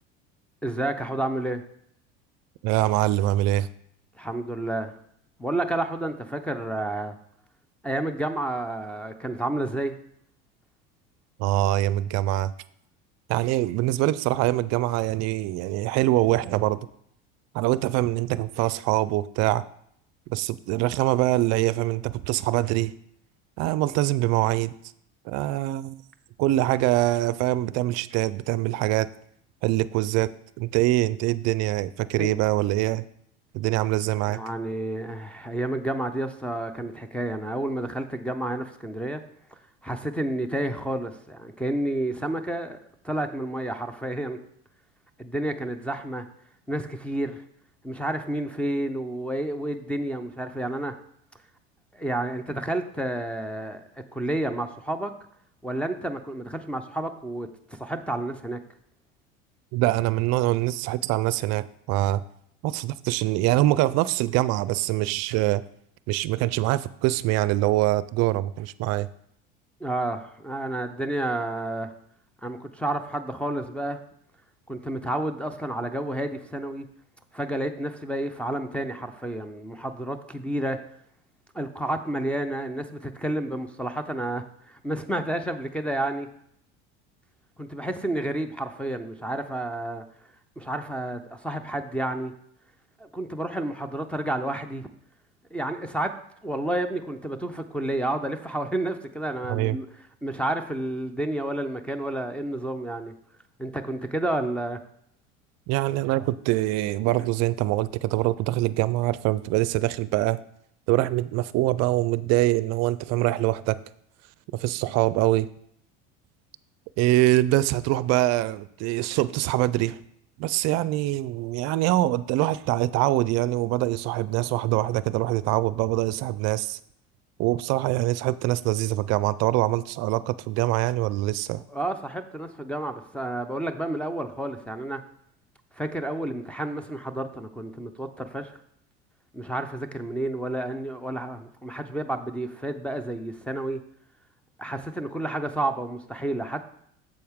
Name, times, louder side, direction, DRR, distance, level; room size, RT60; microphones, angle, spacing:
voice 1, 0.6-1.6 4.2-4.9 5.4-7.1 7.8-10.0 32.2-32.3 34.3-39.2 39.8-42.8 43.0-44.4 45.2-46.3 46.7-47.4 47.8-51.0 51.9-55.1 55.6-57.5 57.8-58.6 69.8-71.9 72.4-74.0 74.7-76.8 77.3-80.8 81.5-86.3 87.6-90.0 90.6-92.3 93.0-94.9 95.5-96.1 96.4-99.9 100.2-103.1 103.6-104.8 131.7-135.0 135.7-138.6 139.3-143.8 144.6-146.7, right 1 dB, 5° left, 3 dB, 0.6 m, -30 dB
voice 2, 2.6-3.7 11.4-12.5 13.3-16.8 17.5-19.6 20.3-22.9 23.6-24.7 25.3-26.0 26.4-29.1 29.6-30.3 30.6-33.0 33.5-34.4 59.7-62.2 62.6-65.6 66.1-69.1 99.5-99.8 105.7-110.4 110.9-113.8 114.5-115.5 117.0-120.0 120.4-126.8 127.4-131.6, right 16 dB, 55° right, 18 dB, 0.5 m, -24 dB
7.6 x 7.4 x 3.6 m, 0.69 s
supercardioid pair, 100°, 32 cm